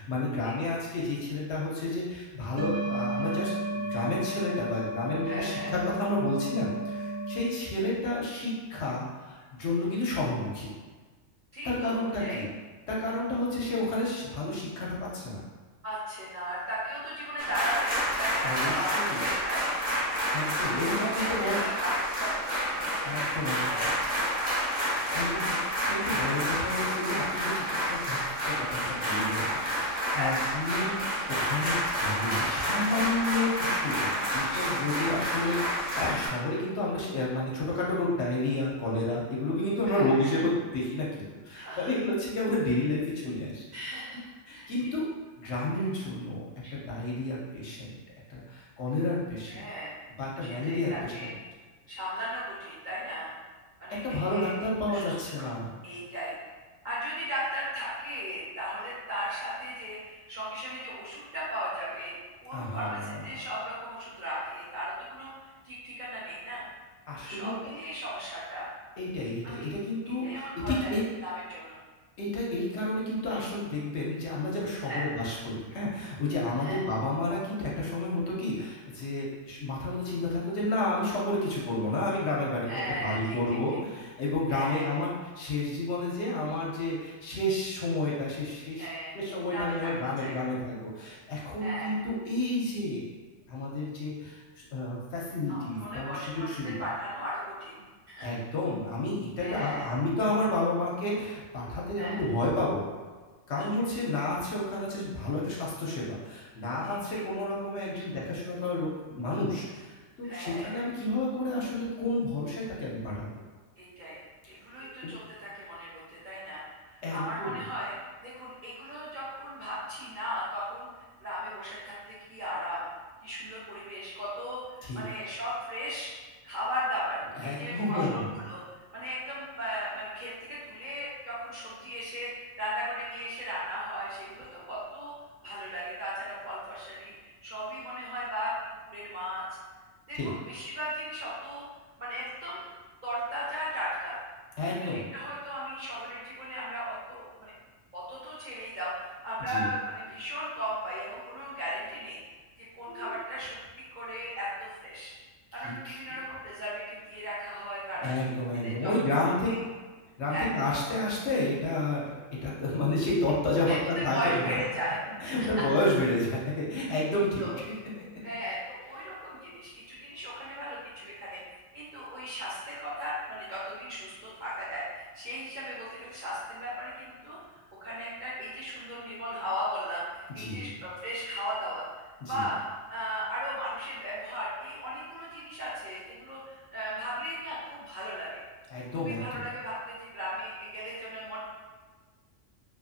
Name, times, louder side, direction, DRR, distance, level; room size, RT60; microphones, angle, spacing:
voice 1, 0.0-10.7 11.6-12.5 12.9-15.4 18.4-19.2 20.3-21.6 23.0-23.9 25.1-28.2 28.4-43.6 44.5-45.0 45.4-46.4 46.7-48.0 48.3-49.7 50.2-51.3 54.0-55.8 62.5-63.4 67.1-67.5 69.0-71.0 72.2-88.9 89.1-93.1 93.5-96.7 98.2-102.8 103.5-113.4 115.0-115.1 117.0-117.6 124.8-125.0 127.3-128.3 140.2-140.3 144.6-145.1 149.4-149.7 152.9-153.1 155.6-156.0 158.0-159.5 160.2-164.6 165.2-167.5 168.0-168.2 180.4-180.7 182.2-182.5 188.7-189.4, left 2 dB, 70° left, -4 dB, 0.9 m, -31 dB
sound 1, 2.6-7.4, right 2 dB, 90° right, 1.0 m, -33 dB
voice 2, 5.2-5.7 7.4-7.5 9.8-9.9 11.5-12.4 15.8-20.0 20.6-23.4 23.7-25.5 27.7-27.9 29.0-29.4 30.1-30.4 34.5-34.7 39.9-40.3 41.5-41.9 43.7-44.2 44.5-44.7 46.6-46.7 49.5-50.0 50.4-51.4 51.9-53.3 53.8-54.5 54.9-55.2 55.8-56.4 56.8-62.1 62.4-66.6 67.2-68.7 69.4-69.7 70.2-70.9 71.2-71.7 73.3-73.4 74.8-75.0 76.6-76.8 82.6-83.4 84.5-85.0 88.8-89.1 89.5-89.9 90.2-90.3 91.6-92.0 95.5-98.3 99.4-99.9 102.0-102.2 103.6-103.7 106.8-107.2 107.9-108.1 110.2-110.8 113.8-122.8 123.2-126.1 126.4-135.1 135.4-138.5 138.9-139.4 140.1-141.6 142.0-142.6 143.0-144.2 144.7-147.5 147.9-152.2 152.6-153.6 153.9-155.1 155.5-158.1 158.6-158.9 159.5-159.6 160.3-160.5 163.7-165.5 167.4-167.5 168.2-177.4 177.8-182.6 182.9-188.3 188.9-191.4, equal, 50° right, -9 dB, 0.6 m, -37 dB
sound 2, 17.4-36.3, equal, 10° right, 0.6 m, -29 dB
2.5 x 2.5 x 2.4 m, 1.4 s
omnidirectional pair, 1.3 m